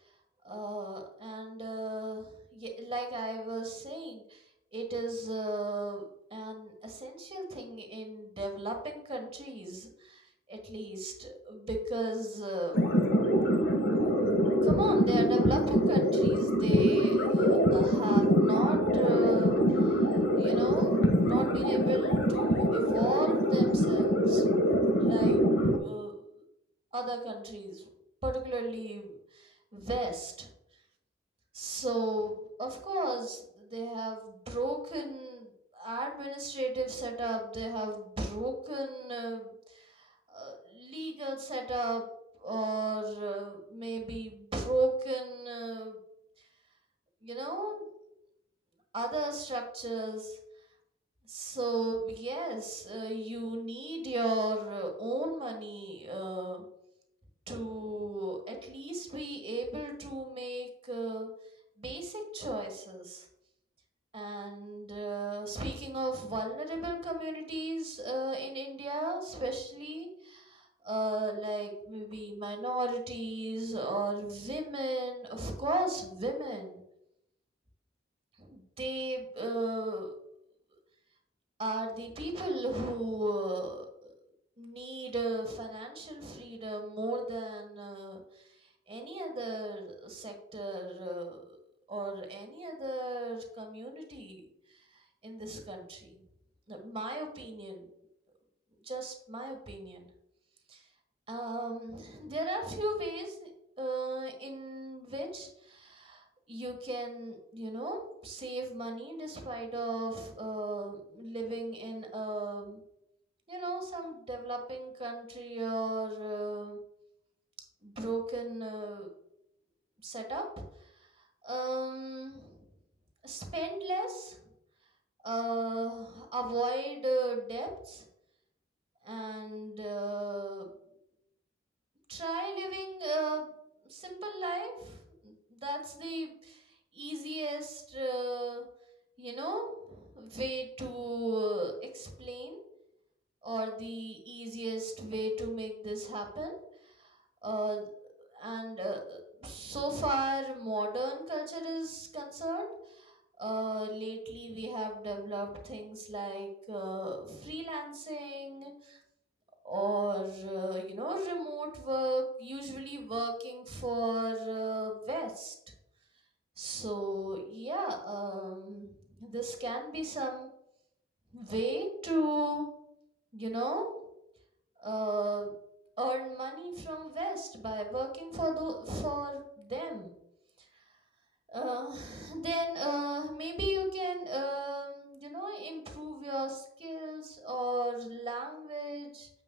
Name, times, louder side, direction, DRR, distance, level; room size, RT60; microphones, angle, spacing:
voice 1, 0.4-4.4 4.7-12.8 14.0-14.3 14.6-20.1 20.3-24.5 25.0-25.4 25.8-26.4 26.9-27.9 28.2-30.5 31.5-42.1 42.4-46.0 47.2-47.8 48.9-50.4 51.3-56.6 57.5-61.3 61.8-63.3 64.1-76.8 78.4-80.1 81.6-84.1 84.6-88.5 88.9-91.6 91.9-94.4 94.9-96.2 96.7-97.9 98.8-100.1 100.7-100.8 101.3-103.5 103.8-112.8 113.5-116.8 117.8-119.1 120.0-120.6 121.4-122.5 123.2-124.4 125.2-128.1 129.0-130.7 132.1-133.5 133.9-136.6 136.9-138.7 139.2-142.6 143.4-146.5 146.8-147.9 148.3-159.0 159.6-165.5 166.6-168.9 169.2-170.5 171.3-172.7 173.3-173.9 174.8-175.5 176.0-180.1 181.5-189.3, right 1 dB, 30° right, 4 dB, 1.6 m, -36 dB
sound 1, 12.7-25.8, equal, 80° left, 1.7 m, -25 dB
9.7 x 7.5 x 2.3 m, 0.80 s
head